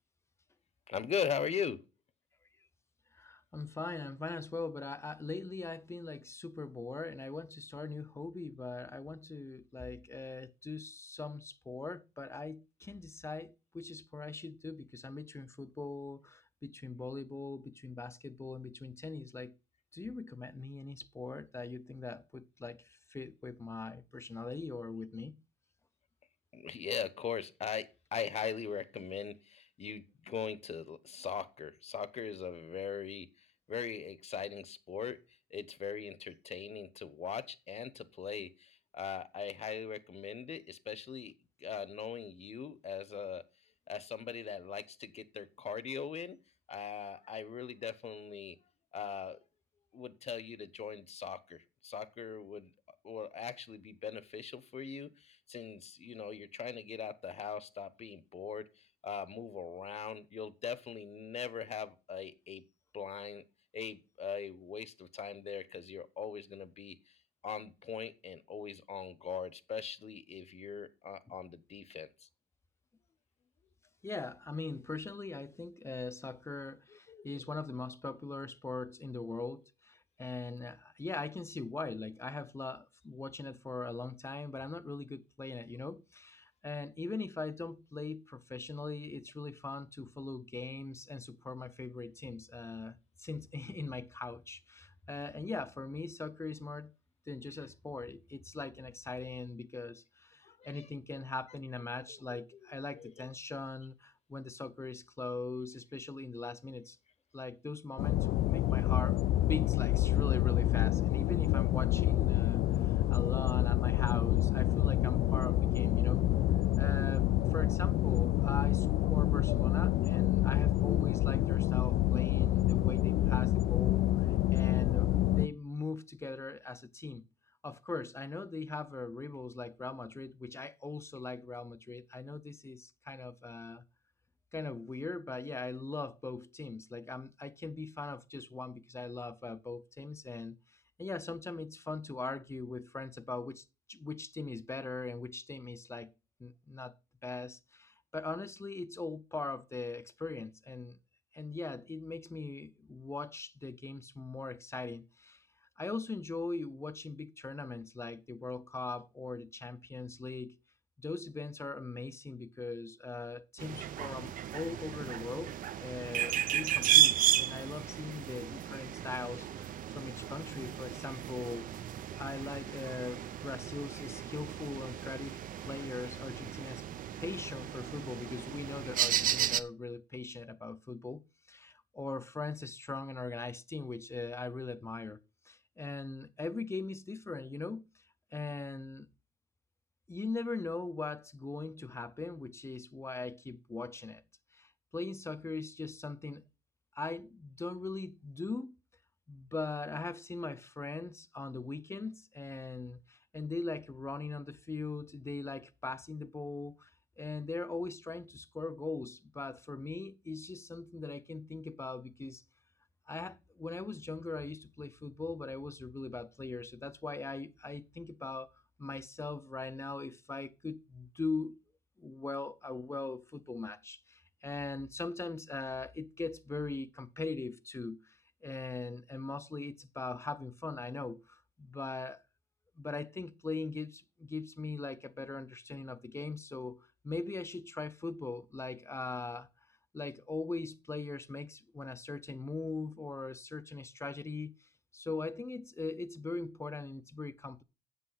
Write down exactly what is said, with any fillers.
I'm good. How are you? I'm fine. I'm fine as well. But I, I lately I've been like super bored, and I want to start a new hobby. But I want to like uh, do some sport, but I can't decide which sport I should do because I'm between football, between volleyball, between basketball, and between tennis. Like, do you recommend me any sport that you think that would like fit with my personality or with me? Yeah, of course. I I highly recommend you going to soccer. Soccer is a very very exciting sport. It's very entertaining to watch and to play. Uh, I highly recommend it, especially uh, knowing you as a as somebody that likes to get their cardio in. Uh, I really definitely uh, would tell you to join soccer. Soccer would will actually be beneficial for you since you know you're trying to get out the house, stop being bored, uh, move around. You'll definitely never have a a blind a a waste of time there because you're always gonna be on point and always on guard, especially if you're uh, on the defense. Yeah, I mean, personally, I think uh, soccer is one of the most popular sports in the world, and uh, yeah, I can see why. Like, I have loved watching it for a long time, but I'm not really good playing it, you know. And even if I don't play professionally, it's really fun to follow games and support my favorite teams. Uh, since in my couch, uh, and yeah, for me, soccer is more than just a sport. It's like an exciting because anything can happen in a match. Like I like the tension when the soccer is close, especially in the last minutes. Like those moments make my heart beats like really really fast. And even if I'm watching uh, alone at my house, I feel like I'm part of the game. You know. Uh, for example, I support Barcelona, and I have always liked their style of playing, the way they pass the ball, and they move together as a team. Of course, I know they have uh, rivals like Real Madrid, which I also like Real Madrid. I know this is kind of uh, kind of weird, but yeah, I love both teams. Like I'm, I can be fan of just one because I love uh, both teams, and and yeah, sometimes it's fun to argue with friends about which which team is better and which team is like n- not the best. But honestly, it's all part of the experience, and and yeah, it makes me watch the games more exciting. I also enjoy watching big tournaments like the World Cup or the Champions League. Those events are amazing because uh, teams from all over the world uh, they compete, and I love seeing the different styles from each country. For example, I like uh, Brazil's skillful and creative players, Argentina's passion for football because we know that Argentinians are really passionate about football, or France's strong and organized team, which uh, I really admire. And every game is different, you know, and you never know what's going to happen, which is why I keep watching it. Playing soccer is just something I don't really do, but I have seen my friends on the weekends, and and they like running on the field, they like passing the ball, and they're always trying to score goals. But for me, it's just something that I can think about because I ha- when I was younger, I used to play football, but I was a really bad player. So that's why I I think about myself right now if I could do well a well football match, and sometimes uh, it gets very competitive too, and and mostly it's about having fun. I know, but but I think playing gives gives me like a better understanding of the game. So maybe I should try football, like uh like always players makes when a certain move or a certain strategy. So I think it's uh, it's very important and it's very complex.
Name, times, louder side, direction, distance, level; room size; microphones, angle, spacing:
voice 1, 0.9-1.8 26.5-35.2 35.5-41.3 41.6-43.4 43.9-46.4 46.7-48.6 48.9-49.4 49.9-52.7 53.0-62.6 62.9-63.4 63.7-67.0 67.4-72.3 77.1-77.4 100.4-100.9 102.3-102.4 102.9-103.3, left 7 dB, 40° left, 1.0 m, -41 dB
voice 2, 3.1-19.6 19.9-25.3 74.0-96.9 97.3-107.0 107.3-116.2 116.8-127.2 127.6-133.8 134.5-146.1 146.4-146.9 147.2-151.0 151.3-155.5 155.8-160.6 161.0-165.5 165.8-171.8 172.2-175.4 175.7-176.8 177.2-181.2 181.5-185.2 185.5-188.0 188.3-189.1 190.1-194.2 194.5-196.4 196.9-198.8 199.3-206.9 207.2-212.4 213.1-218.5 218.8-221.6 222.0-232.2 232.8-239.5 239.9-247.6, left 3 dB, 15° left, 0.7 m, -41 dB
sound 1, 108.0-125.5, left 14 dB, 65° left, 0.5 m, -28 dB
sound 2, 163.6-179.6, right 11 dB, 55° right, 0.7 m, -33 dB
8.1 x 7.2 x 5.8 m
cardioid pair, 110°, 17 cm